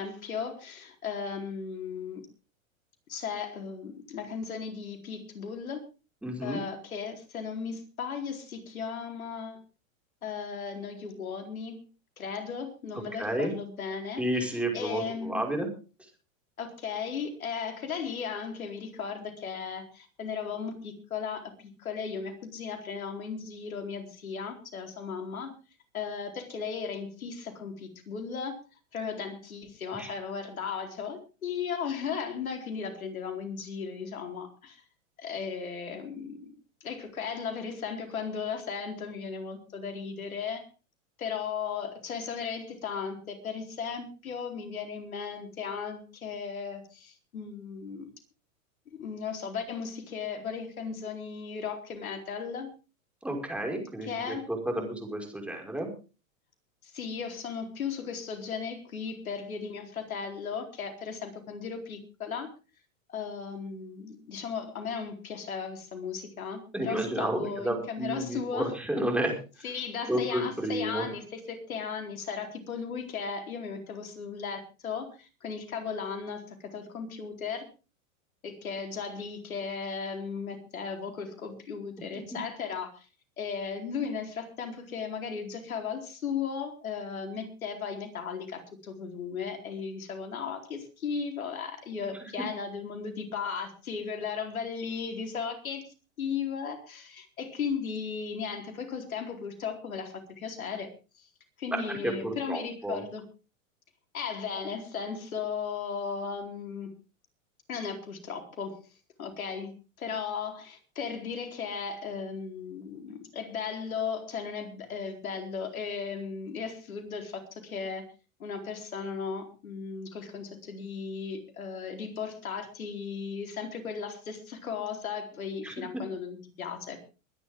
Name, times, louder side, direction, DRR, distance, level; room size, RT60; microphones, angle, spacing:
voice 1, 0.0-2.2 3.1-5.8 6.4-9.6 10.2-11.9 12.2-15.5 16.6-25.5 25.9-28.5 28.9-34.8 35.2-36.5 36.8-40.6 41.2-48.1 48.9-52.7 54.0-55.0 56.8-62.5 63.1-68.8 69.6-77.7 78.4-83.1 83.4-95.8 96.2-100.9 101.2-101.3 101.6-103.2 104.1-106.9 107.7-108.8 109.2-109.7 110.0-118.0 118.4-127.0, left 6 dB, 85° left, 5 dB, 4.2 m, -36 dB
voice 2, 6.2-6.6 12.9-13.5 14.2-15.7 30.0-30.1 53.2-55.9 66.7-69.4 70.1-71.1 101.7-103.0 125.6-126.0, right 1 dB, 5° right, 2 dB, 5.6 m, -31 dB
22.5 x 11.0 x 3.8 m, 0.34 s
hypercardioid pair, 115°, 41 cm